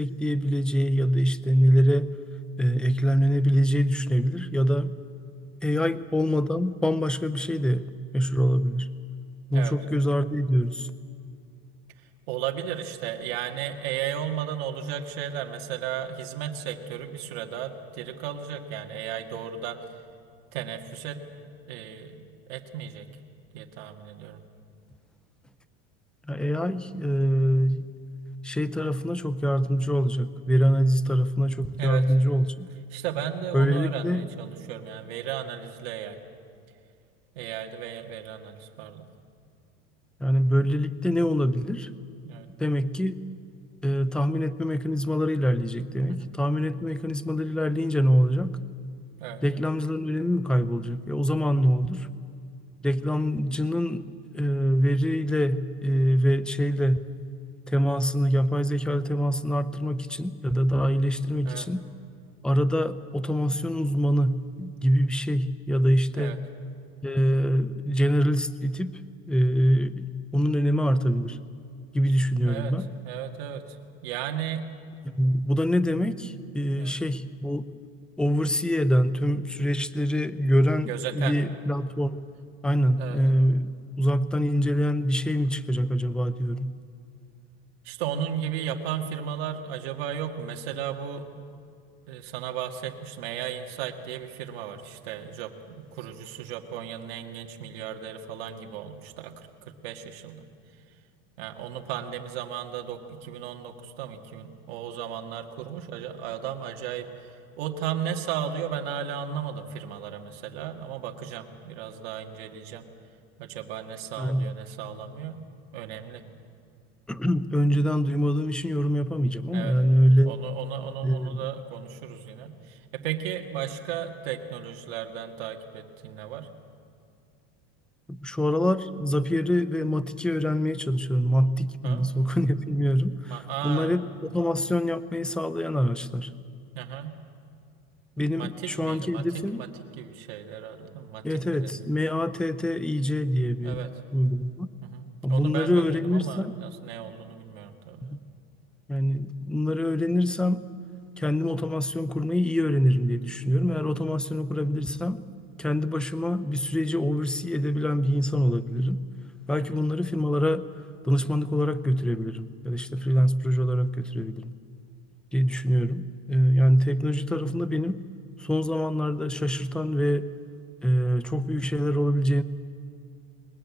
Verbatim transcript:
ekleyebileceği ya da işte nelere e, eklemlenebileceği düşünebilir ya da A I olmadan bambaşka bir şey de meşhur olabilir. Bunu evet. çok göz ardı ediyoruz. Olabilir işte. Yani A I olmadan olacak şeyler. Mesela hizmet sektörü bir süre daha diri kalacak. Yani A I doğrudan teneffüs et, e, etmeyecek diye tahmin ediyorum. A I e, şey tarafına çok yardımcı olacak. Veri analizi tarafına çok evet. yardımcı olacak. İşte ben de Böylelikle, onu öğrenmeye çalışıyorum. Yani veri analizli A I. A I'li ve veri analiz pardon. Yani böylelikle ne olabilir? Evet. Demek ki e, tahmin etme mekanizmaları ilerleyecek demek. Tahmin etme mekanizmaları ilerleyince ne olacak? Evet. Reklamcıların önemi mi kaybolacak? E, o zaman ne olur? Reklamcının e, veriyle e, ve şeyle temasını, yapay zeka temasını arttırmak için ya da daha iyileştirmek evet. için arada otomasyon uzmanı gibi bir şey ya da işte evet. e, generalist bir tip e, onun önemi artabilir gibi düşünüyorum evet, ben. Evet, evet. Yani bu da ne demek? E, şey, bu oversee eden, tüm süreçleri gören gözeten. bir platform. Aynen. Evet. E, uzaktan inceleyen bir şey mi çıkacak acaba diyorum. İşte onun gibi yapan firmalar acaba yok mu? Mesela bu sana bahsetmiştim. A I Insight diye bir firma var. İşte Jap kurucusu Japonya'nın en genç milyarderi falan gibi olmuştu. kırk kırk beş yaşında. Yani onu pandemi zamanında iki bin on dokuzda mı iki bin o, o zamanlar kurmuş. Adam acayip. O tam ne sağlıyor ben hala anlamadım firmalara mesela. Ama bakacağım. Biraz daha inceleyeceğim. Acaba ne sağlıyor ne sağlamıyor. Önemli. Önceden duymadığım için yorum yapamayacağım ama evet, yani öyle. Onu, ona, onu, onu da konuşuruz yine. E peki başka teknolojilerden takip ettiğin ne var? Şu aralar Zapier'i ve Matik'i öğrenmeye çalışıyorum. Matik nasıl okunuyor bilmiyorum. Aa. Bunlar hep otomasyon yapmayı sağlayan araçlar. Aha. Benim Matik şu anki Matik, hedefim... Matik gibi şeyler herhalde. Matik evet evet. M A T T I C diye bir evet. uygulama. Bunları öğrenirsem... Nasıl, ne olduğunu bilmiyorum tabii. Yani bunları öğrenirsem kendim otomasyon kurmayı iyi öğrenirim diye düşünüyorum. Eğer otomasyonu kurabilirsem kendi başıma bir süreci oversee edebilen bir insan olabilirim. Belki bunları firmalara danışmanlık olarak götürebilirim. Ya da işte freelance proje olarak götürebilirim diye düşünüyorum. Ee, yani teknoloji tarafında benim son zamanlarda şaşırtan ve e, çok büyük şeyler olabileceğini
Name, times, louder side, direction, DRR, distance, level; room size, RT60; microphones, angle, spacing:
voice 1, 0.0-2.1 2.6-4.9 5.6-8.9 9.5-10.9 26.3-27.9 28.4-32.7 33.5-34.3 40.2-41.9 42.6-43.1 43.8-48.6 49.4-52.1 52.8-54.1 54.3-57.1 57.7-61.8 62.4-66.4 67.0-69.0 69.3-70.1 70.3-71.4 71.9-72.9 75.0-77.6 78.2-82.2 82.6-83.7 84.0-86.7 114.2-114.5 117.1-120.4 121.0-121.4 128.1-134.0 134.3-136.3 138.2-139.6 141.2-144.7 145.2-146.5 148.0-148.2 148.9-150.7 151.2-155.3 155.6-159.0 159.5-160.6 161.0-164.5 165.3-168.0 168.4-170.3 170.8-172.4, equal, 5° left, 14 dB, 0.6 m, -24 dB
voice 2, 12.3-19.8 20.5-21.2 21.7-23.1 23.5-24.4 31.8-32.0 32.9-36.2 37.4-39.1 42.2-42.5 46.1-46.3 49.2-49.4 61.4-61.7 66.1-66.4 72.4-72.7 73.0-73.8 74.0-74.6 76.8-77.0 80.9-81.4 83.0-83.2 87.8-91.3 92.1-100.5 101.4-107.3 107.6-112.8 113.4-115.4 115.7-116.2 119.5-119.8 120.3-126.5 131.8-132.1 133.2-133.9 136.7-137.2 138.3-139.7 139.9-141.8 143.6-143.9 144.8-148.2 159.6-159.8, right 9 dB, 65° right, 3 dB, 1.9 m, -35 dB
21.5 x 20.0 x 8.5 m, 2.3 s
supercardioid pair, 135°, 32 cm